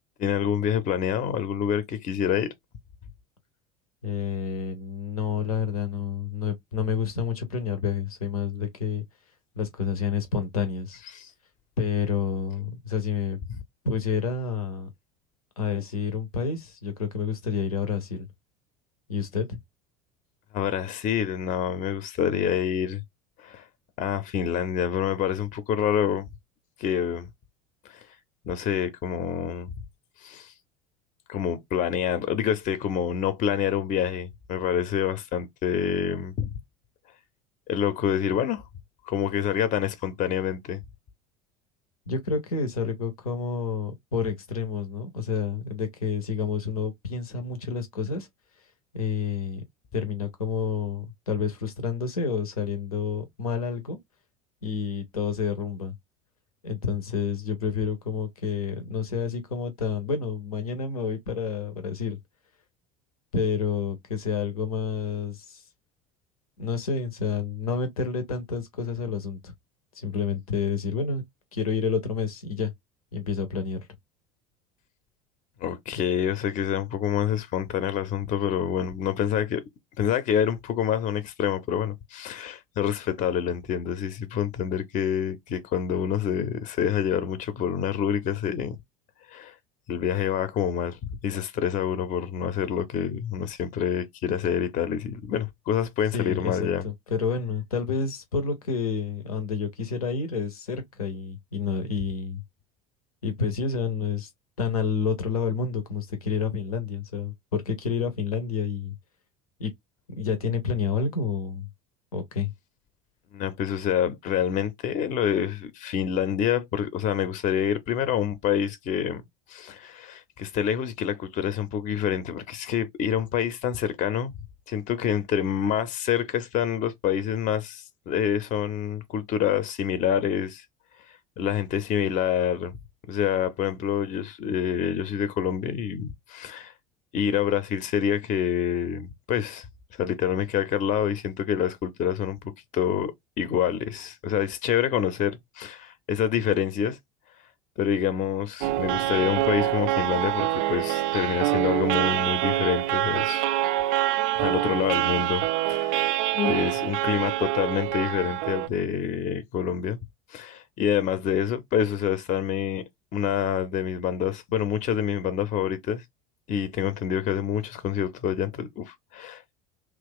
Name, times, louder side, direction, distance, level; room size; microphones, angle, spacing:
voice 1, 0.2-2.5 11.1-11.3 13.5-13.6 20.5-23.0 23.4-23.7 24.0-26.3 26.8-27.3 27.8-28.1 28.4-29.7 30.2-30.5 31.3-36.5 37.7-38.6 39.0-40.8 75.6-79.6 80.0-88.8 89.3-89.6 89.9-96.9 113.3-124.3 124.7-130.6 131.1-132.8 133.1-136.7 137.1-139.7 139.9-147.0 147.8-153.4 154.4-160.0 160.3-162.8 163.1-166.0 166.5-169.5, left 9 dB, 45° left, 0.6 m, -27 dB
voice 2, 4.0-9.0 9.6-11.0 11.8-13.4 13.8-14.9 15.6-18.3 19.1-19.6 42.1-48.3 48.9-49.6 49.9-54.0 54.6-55.9 56.6-62.2 63.3-65.6 66.6-69.5 69.9-71.2 71.5-72.7 73.1-73.8 96.1-102.4 103.2-104.3 104.6-108.9 109.6-109.7 110.2-111.7 112.1-112.5, left 6 dB, 85° left, 0.7 m, -29 dB
sound 1, 148.6-158.7, right 14 dB, 55° right, 0.4 m, -25 dB
3.0 x 2.4 x 3.4 m
hypercardioid pair, 75°, 18 cm